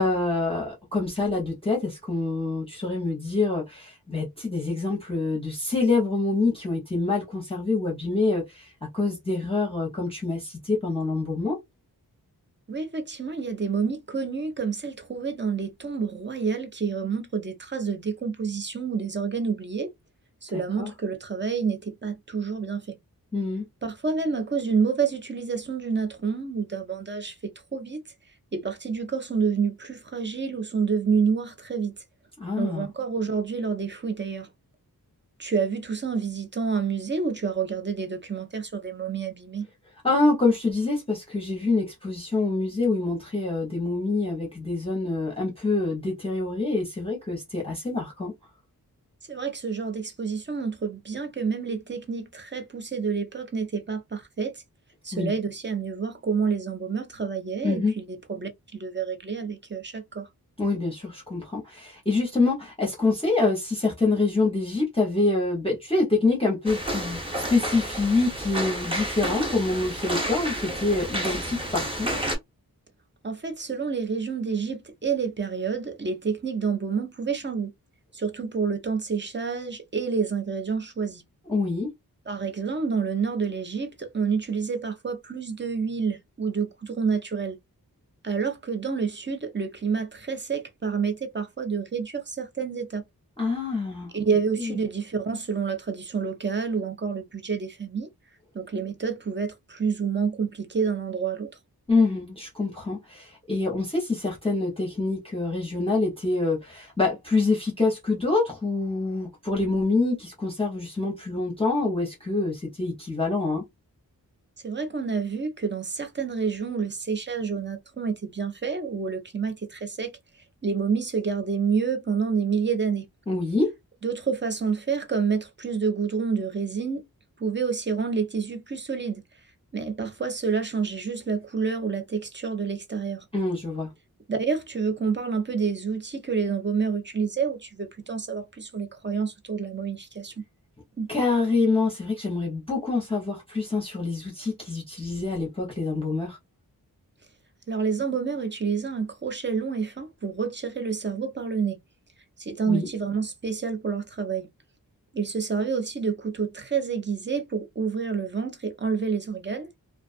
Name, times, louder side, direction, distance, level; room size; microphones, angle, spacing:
voice 1, 0.0-11.6 20.5-20.9 23.3-23.6 32.4-32.8 40.0-48.3 55.1-55.3 57.6-57.9 60.6-72.1 81.5-81.9 93.4-94.1 94.6-94.8 101.9-113.6 123.3-123.7 133.3-133.9 141.1-146.4 152.7-152.9, left 3 dB, 15° left, 0.8 m, -26 dB
voice 2, 12.7-19.9 20.4-23.0 23.8-28.0 28.5-31.9 32.6-34.5 35.4-39.7 49.3-54.6 55.0-58.0 58.3-60.3 73.2-77.7 78.1-81.2 82.3-87.6 88.2-93.0 94.1-98.1 98.5-101.5 114.6-120.1 120.6-123.0 124.0-127.0 127.4-129.2 129.7-133.2 134.3-140.4 141.0-141.1 147.7-151.8 152.4-154.5 155.1-159.7, right 5 dB, 30° right, 0.6 m, -28 dB
sound 1, 66.6-72.3, right 1 dB, 15° right, 1.1 m, -30 dB
2.4 x 2.3 x 2.4 m
wide cardioid pair, 95°, 37 cm